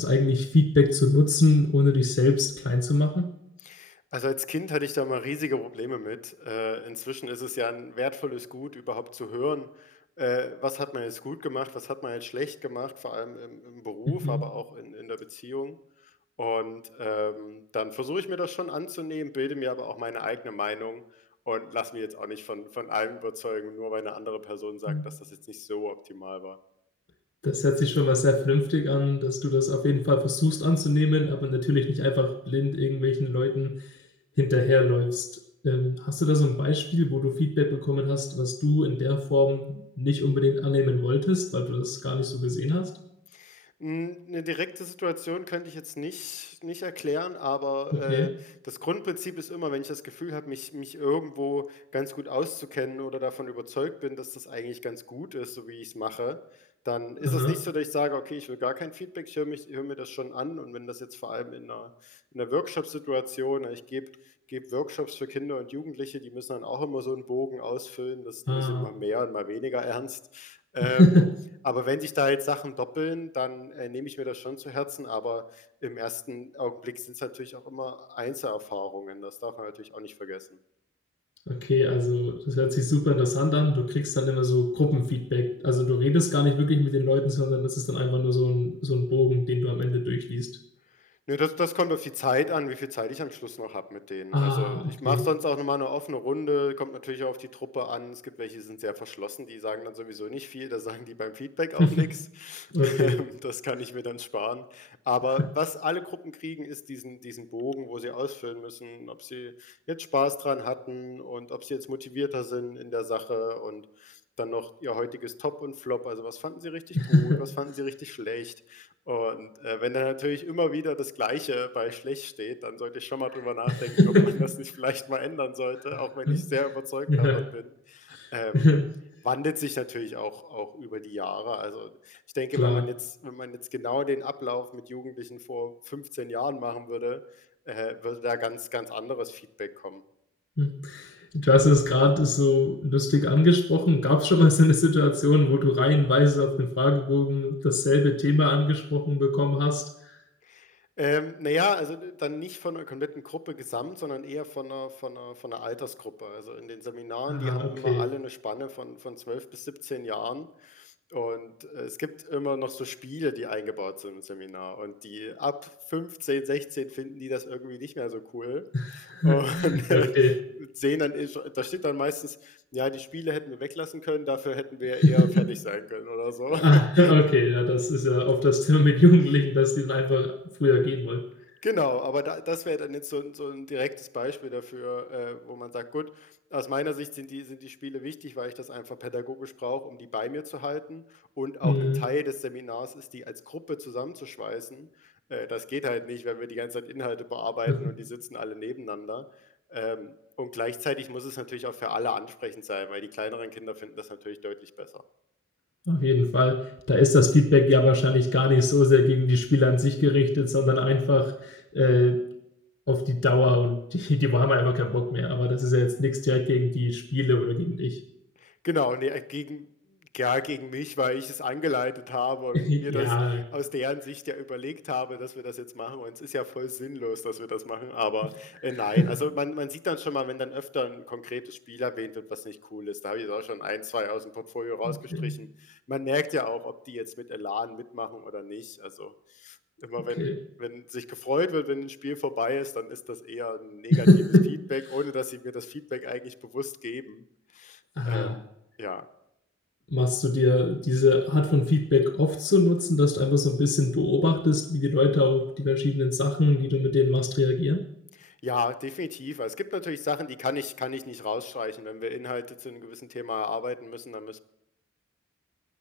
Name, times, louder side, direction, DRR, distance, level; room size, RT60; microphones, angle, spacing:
voice 1, 0.0-3.2 14.1-14.4 24.9-25.0 27.4-33.8 34.4-35.3 35.6-42.9 47.9-48.3 57.3-57.6 68.5-68.9 70.8-71.3 81.5-90.5 94.3-95.2 101.8-101.9 102.7-103.1 116.9-117.4 123.7-124.5 126.3-126.4 127.1-127.4 128.1-128.9 132.6-132.8 140.6-149.9 157.3-158.0 168.7-170.3 175.0-175.4 176.5-181.3 191.6-192.0 197.7-197.8 205.9-212.2 212.9-218.0 222.5-223.4 228.9-229.1 234.9-235.3 240.2-240.4 243.9-244.5 248.0-248.4 249.9-257.8, left 2 dB, 70° left, 7 dB, 0.8 m, -22 dB
voice 2, 3.6-15.8 16.4-21.0 21.5-25.1 25.5-26.6 43.3-48.3 48.7-56.4 56.9-64.1 64.5-71.1 71.6-80.5 91.3-102.1 102.4-124.0 124.4-124.5 124.8-128.7 129.2-132.9 133.2-137.2 137.7-140.0 150.5-150.7 151.0-168.6 168.9-170.1 170.8-175.3 175.6-177.1 181.6-191.0 191.4-194.9 195.3-199.2 199.7-205.0 218.4-219.7 220.1-223.1 223.5-239.1 239.4-239.6 239.8-240.3 240.6-244.1 244.7-247.2 247.6-248.5 248.8-249.1 258.2-264.4, left 3 dB, 40° left, 13 dB, 0.6 m, -32 dB
15.0 x 9.4 x 5.8 m, 0.80 s
head